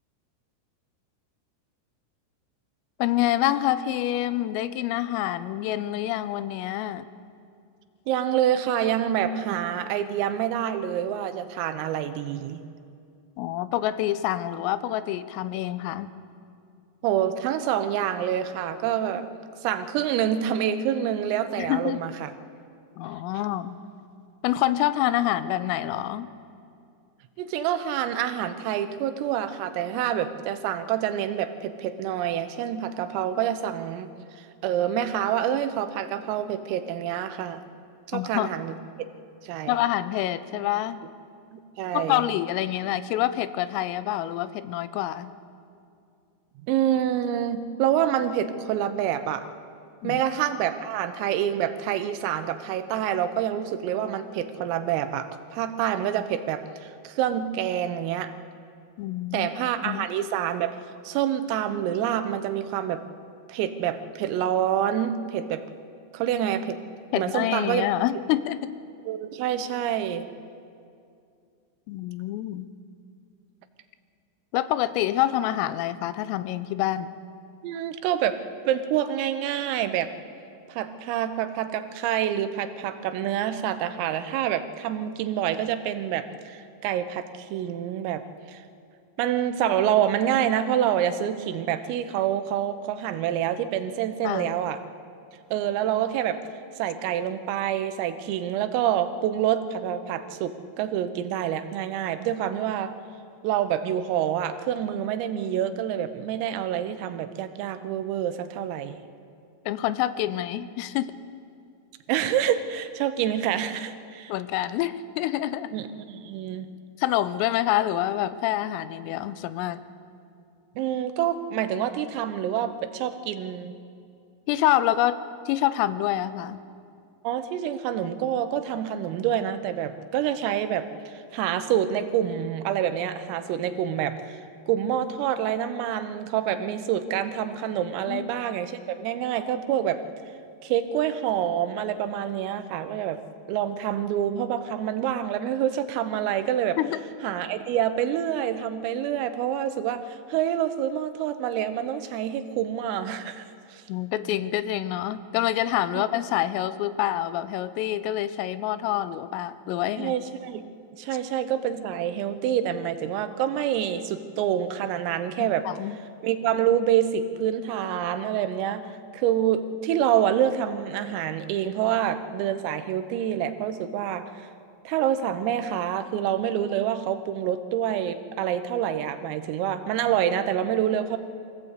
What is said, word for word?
เป็นไงบ้างคะพิมพ์ได้กินอาหารเย็นหรือยังวันเนี้ยยังเลยค่ะยังแบบหาไอเดียไม่ได้เลยว่าจะทานอะไรดีอ๋อปกติสั่งหรือว่าปกติทำเองคะโหทั้งสองอย่างเลยค่ะก็แบบสั่งครึ่งหนึ่งทำเองครึ่งหนึ่งแล้วแต่อารมณ์มาค่ะอ๋อเป็นคนชอบทานอาหารแบบไหนเหรอที่จริงก็ทานอาหารไทยทั่วๆค่ะแต่ถ้าแบบจะสั่งก็จะเน้นแบบเผ็ดๆหน่อยอย่างเช่นผัดกะเพราก็จะสั่งเออแม่ค้าว่าเอ้ยขอผัดกะเพราเผ็ดๆอย่างเงี้ยค่ะชอ๋อบทานอาหารเผ็ดใช่ชอบอาหารเผ็ดใช่ปะใช่พวกเกาหลีอะไรเงี้ยแหละคิดว่าเผ็ดกว่าไทยหรือเปล่าหรือว่าเผ็ดน้อยกว่าอืมเราว่ามันเผ็ดคนละแบบอะแม้กระทั่งแบบอาหารไทยเองแบบไทยอีสานกับไทยใต้เราก็ยังรู้สึกเลยว่ามันเผ็ดคนละแบบอะภาคใต้มันก็จะเผ็ดแบบเครื่องแกงอย่างเงี้ยอืแต่ภาคอาหารอีมสานแบบส้มตำหรือลาบมันจะมีความแบบเผ็ดแบบเผ็ดร้อนเผ็ดแบบเขาเรียกไงเผ็ดเผ็ดไหมเหมือนส้มอย่างเงี้ยเหรอ ตำก็จะเผ็ดเออใช่ใช่อืมแล้วปกติชอบทำอาหารอะไรคะถ้าทำเองที่บ้านอืมก็แบบเป็นพวกง่ายๆแบบผัดผักผัดผัดกับไข่หรือผัดผักกับเนื้อสัตว์อะค่ะแต่ถ้าแบบทำกินบ่อยก็จะเป็นแบบไก่ผัดขิงแบบมันสำหรับเราอะมันง่ายนะเพราะเราจะซื้อขิงแบบที่เขาเขาเขาหั่นไว้แล้วที่เป็นเส้นๆแล้วอ่ะ เออแล้วเราก็แค่แบบใส่ไก่ลงไปใส่ขิงแล้วก็ปรุงรสผัดผัดผัดสุกก็คือกินได้แล้วง่ายๆด้วยความที่ว่าเราแบบอยู่หออ่ะเครื่องมือไม่ได้มีเยอะก็เลยแบบไม่ได้เอาอะไรที่ทำแบบยากๆเวอร์ๆสักเท่าไหร่ เป็นคนชอบกินไหม ชอบกินค่ะเหมือนกัน อืมอืมขนมด้วยไหมคะหรือว่าแบบแค่อาหารอย่างเดียวส่วนมากอืมก็หมายถึงว่าที่ทำหรือว่าชอบกินที่ชอบแล้วก็ที่ชอบทำด้วยอะค่ะอ๋อที่จริงขนมก็ก็ทำขนมด้วยนะแต่แบบก็จะใช้แบบหาสูตรในกลุ่มอะไรแบบเนี้ยหาสูตรในกลุ่มแบบกลุ่มหม้อทอดไร้น้ำมันเขาแบบมีสูตรการทำขนมอะไรบ้างอย่างเช่นแบบง่ายๆก็พวกแบบเค้กกล้วยหอมอะไรประมาณเนี้ยค่ะก็จะแบบลองทำดูเพราะบางครั้งมันว่างแล้วไม่รู้จะทำอะไรก็เลยแบบหาไอเดียไปเรื่อยทำไปเรื่อยเพราะว่ารู้สึกว่าเฮ้ยเราซื้อหม้อทอดมาแล้วมันต้องใช้ให้คุ้มอ่ะ อืมก็จริงก็จริงเนาะกำลังจะถามเลยว่าเป็นสายเฮลท์หรือเปล่าแบบเฮลตี้ก็เลยใช้หม้อทอดหรือเปล่าหรือว่ายังไงใช่ใช่ใช่ใช่ก็เป็นสายเฮลตี้แต่หมายถึงว่าก็ไม่สุดโต่งขนาดนั้นแค่แบบค่ะมีความรู้เบสิกพื้นฐานอะไรแบบเนี้ยคือที่เราอะเลือกทำอาหารเองเพราะว่าเดินสายเฮลตี้แหละเพราะรู้สึกว่าถ้าเราสั่งแม่ค้าคือเราไม่รู้เลยว่าเขาปรุงรสด้วยอะไรเท่าไหร่อ่ะหมายถึงว่ามันอร่อยนะแต่เราไม่รู้เลยว่าเขา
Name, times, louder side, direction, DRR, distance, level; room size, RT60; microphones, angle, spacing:
voice 1, 3.0-7.1 13.4-16.1 21.6-22.0 23.0-23.8 24.4-26.3 38.1-38.5 39.7-41.0 41.9-45.3 50.0-50.2 59.0-59.5 59.8-60.1 67.1-68.7 71.9-72.7 74.5-77.1 94.2-94.5 109.7-111.2 114.3-115.7 117.0-119.8 124.5-125.2 125.5-126.6 138.1-138.3 146.8-147.0 153.9-160.2 165.4-166.0, left 13 dB, 85° left, 14 dB, 3.3 m, -26 dB
voice 2, 8.1-12.6 17.0-19.3 19.6-22.3 27.4-34.1 34.4-37.6 38.1-39.1 39.4-39.7 41.5-42.2 46.7-49.5 50.0-58.3 59.3-60.8 61.1-63.0 63.5-65.6 66.1-66.8 67.2-67.9 69.1-70.3 77.6-78.4 78.7-80.1 80.7-88.6 89.2-94.8 95.5-96.4 96.8-102.9 103.4-109.0 112.1-114.3 115.7-116.7 120.8-123.8 127.3-134.4 134.7-140.0 140.6-143.2 143.5-146.8 147.2-153.8 155.9-156.0 160.0-160.6 161.0-165.7 166.2-174.4 174.9-181.2, right 10 dB, 85° right, 10 dB, 3.6 m, -27 dB
23.5 x 16.5 x 8.2 m, 2.4 s
omnidirectional pair, 5.9 m